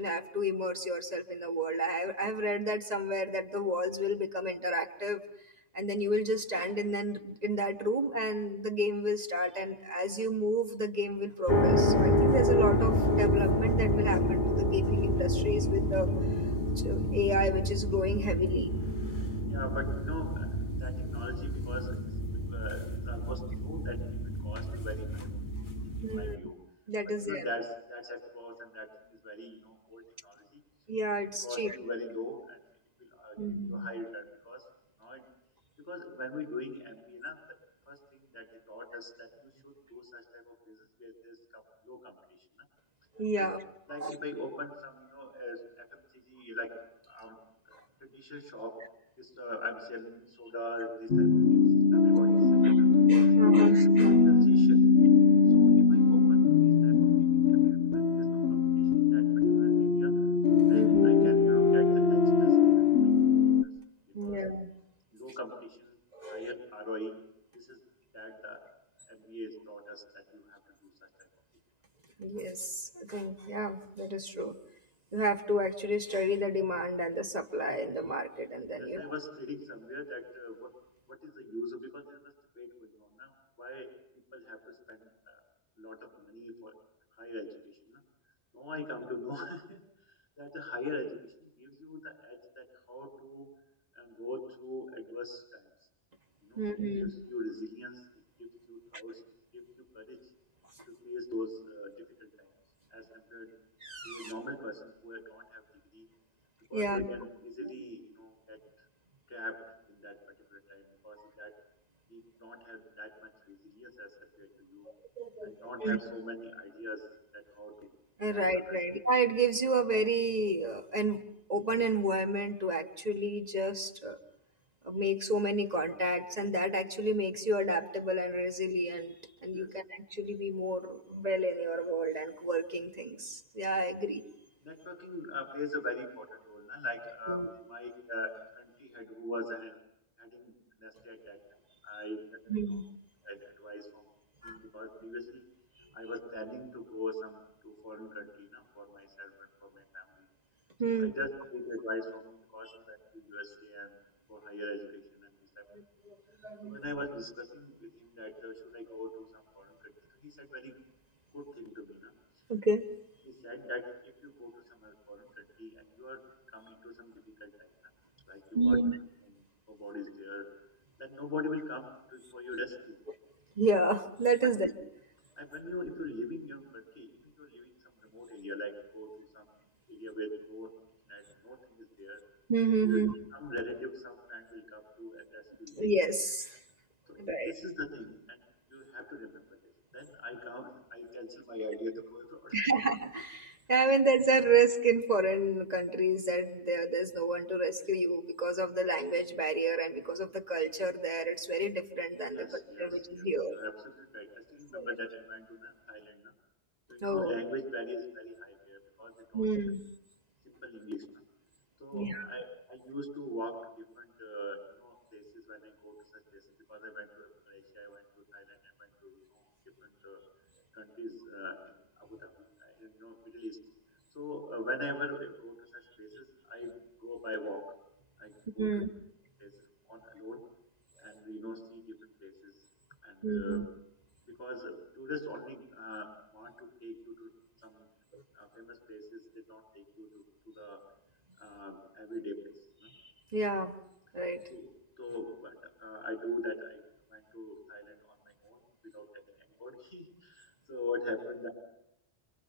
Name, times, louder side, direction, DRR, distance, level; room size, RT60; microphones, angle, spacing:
voice 1, 0.0-5.2 5.7-16.1 16.8-18.7 26.0-26.4 26.9-27.4 30.9-31.7 33.4-33.9 43.2-43.6 44.0-44.1 52.6-52.8 53.1-54.2 60.7-61.3 64.1-64.7 66.1-66.5 72.2-74.5 75.1-79.1 96.6-97.1 103.8-104.3 106.7-107.0 107.6-107.7 115.2-115.5 115.8-116.0 118.2-121.2 121.5-124.2 124.8-129.1 129.4-134.2 137.3-137.5 142.5-142.8 144.4-144.6 150.8-151.1 155.7-156.1 156.4-156.8 162.5-162.8 168.5-169.0 173.6-174.7 182.5-183.1 185.7-186.6 187.2-187.5 192.5-203.6 204.7-204.9 207.0-207.3 209.3-209.8 211.9-212.3 228.6-228.9 233.2-233.6 238.1-238.2 242.8-243.7 244.1-244.4, right 1 dB, 35° right, 4 dB, 1.7 m, -31 dB
sound 1, 11.5-26.3, equal, 45° left, 1.7 m, -29 dB
voice 2, 19.5-20.5 20.8-22.2 22.5-24.0 24.2-25.3 25.8-26.6 27.0-30.6 31.4-32.6 33.0-34.7 35.0-35.3 35.8-37.4 37.9-42.2 43.4-43.6 43.9-46.8 47.1-47.4 48.0-48.8 49.2-51.6 51.9-52.9 53.2-53.7 54.2-54.9 55.5-56.9 57.2-58.4 58.8-59.3 59.6-60.1 60.6-62.6 64.2-64.4 65.1-67.2 67.5-67.8 68.1-68.6 69.1-70.9 78.8-80.7 81.1-83.3 83.6-83.9 84.3-85.4 85.8-86.7 87.2-88.0 88.5-89.8 90.4-93.5 94.0-95.7 96.4-96.7 97.0-98.1 98.4-99.2 99.5-99.7 99.9-100.2 100.9-101.9 102.2-102.5 102.9-103.5 104.0-105.6 105.9-106.1 106.7-108.6 109.3-110.2 110.5-111.6 112.1-114.9 115.4-117.1 117.3-117.9 118.2-118.8 129.5-129.8 134.6-139.8 140.2-140.5 140.8-141.4 141.8-142.4 142.7-142.8 143.2-144.0 144.4-145.4 145.9-150.1 150.8-153.9 154.3-155.3 156.6-159.3 159.5-160.7 161.3-162.1 163.2-164.0 164.2-166.2 166.5-167.1 167.4-167.7 168.3-168.8 169.7-170.5 171.0-173.0 175.4-177.1 177.4-177.7 178.0-179.6 179.9-180.7 181.1-182.2 182.8-185.9 187.1-188.4 188.7-189.4 189.9-192.7 202.3-206.3 206.9-209.5 210.4-211.0 211.8-218.0 218.3-218.6 219.0-219.4 219.8-220.2 220.7-223.6 224.1-226.7 227.0-227.7 228.2-228.9 229.4-229.6 229.8-230.4 231.0-232.6 233.0-233.6 234.3-237.3 237.6-237.9 238.3-239.2 239.5-240.2 240.6-240.8 241.4-242.5 242.8-242.9 244.5-246.8 247.1-248.6 248.9-249.2 249.6-251.5, left 1 dB, 85° left, 3 dB, 7.2 m, -42 dB
sound 2, 51.1-63.6, left 5 dB, 65° left, 1.3 m, -22 dB
29.5 x 25.0 x 4.4 m, 0.79 s
omnidirectional pair, 1.1 m